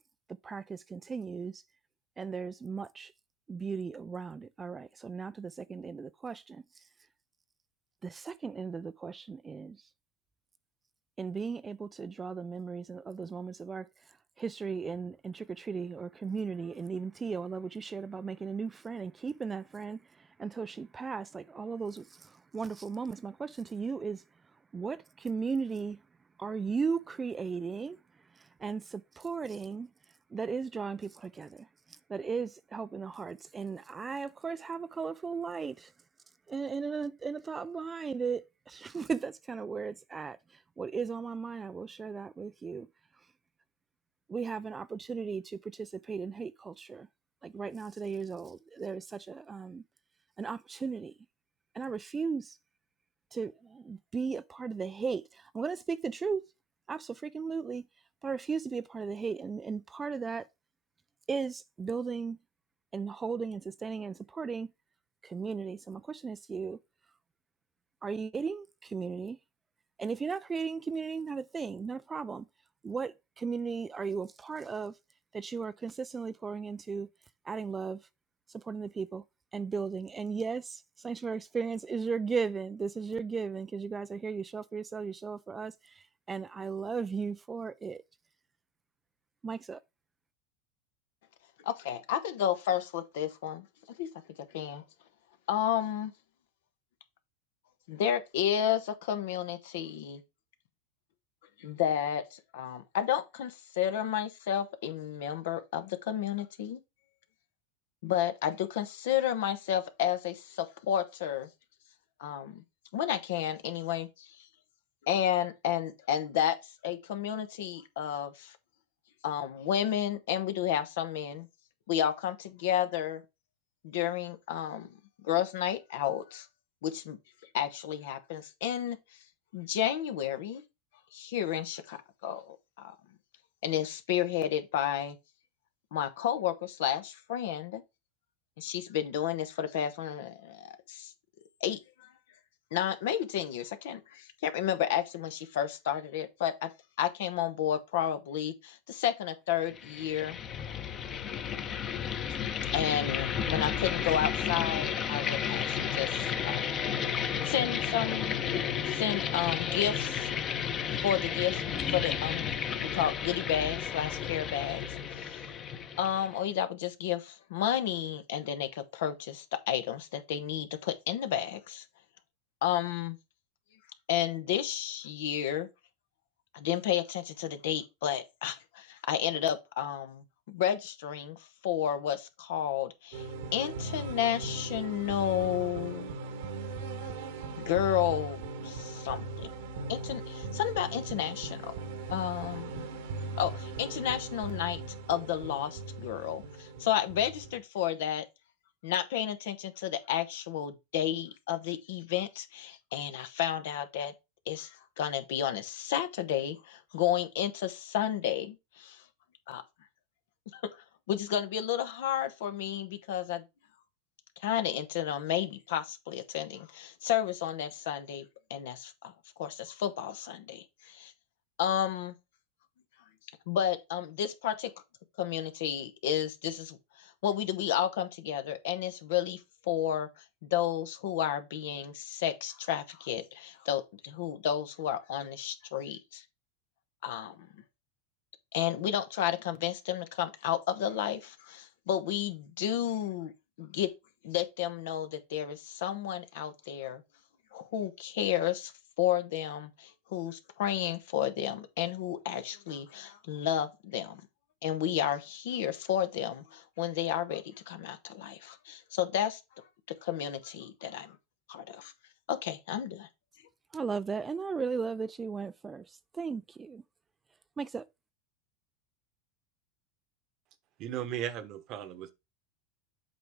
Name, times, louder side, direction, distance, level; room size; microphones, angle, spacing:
voice 1, 0.3-1.6 2.2-3.1 3.5-6.8 8.0-9.8 11.2-13.9 14.4-24.2 24.7-26.0 26.4-28.0 28.4-29.9 30.3-31.7 32.1-35.9 36.5-42.9 44.3-47.1 47.4-49.8 50.4-51.2 51.7-52.6 53.3-56.5 56.9-57.9 58.2-60.5 61.3-62.4 62.9-64.7 65.2-66.8 68.0-69.4 70.0-72.5 72.8-75.0 75.3-77.1 77.4-78.0 78.5-79.2 79.5-88.0 89.4-89.8 263.7-266.8 267.6-267.9, right 5 dB, 20° right, 0.3 m, -36 dB
voice 2, 91.6-93.6 94.0-94.1 94.5-94.8 95.5-96.1 97.9-100.2 101.6-106.8 108.0-111.5 112.2-112.6 112.9-114.3 115.0-118.5 119.2-121.5 121.9-123.2 123.8-124.9 125.2-126.5 126.8-127.2 127.5-129.0 129.5-130.6 131.1-132.9 133.6-135.2 135.9-137.8 138.6-141.1 141.6-142.1 142.7-146.7 147.0-150.8 152.7-156.7 157.4-158.3 158.9-160.3 161.0-161.6 161.9-162.5 162.8-165.4 166.0-171.8 172.6-173.2 174.1-175.7 176.5-181.4 181.6-183.3 183.5-186.1 187.7-189.5 189.9-191.7 192.1-192.8 193.4-194.8 195.1-198.2 198.8-204.1 204.5-204.7 205.0-209.0 209.5-209.6 210.5-210.6 211.1-213.4 214.4-218.2 218.5-219.1 219.4-221.1 221.6-222.1 223.5-224.7 225.2-229.4 229.7-230.1 230.4-236.2 237.0-237.5 238.5-243.3 243.6-243.9 244.2-247.0 247.5-248.7 249.0-254.2 254.6-259.4 260.0-261.1 261.5-261.9 262.3-263.1, left 10 dB, 75° left, 1.0 m, -31 dB
sound 1, 149.7-166.4, left 8 dB, 35° left, 1.0 m, -33 dB
sound 2, 183.1-197.6, right 3 dB, 75° right, 1.3 m, -39 dB
voice 3, 270.8-272.1, right 10 dB, 50° right, 1.0 m, -36 dB
7.8 x 4.8 x 3.6 m
hypercardioid pair, 110°, 0 cm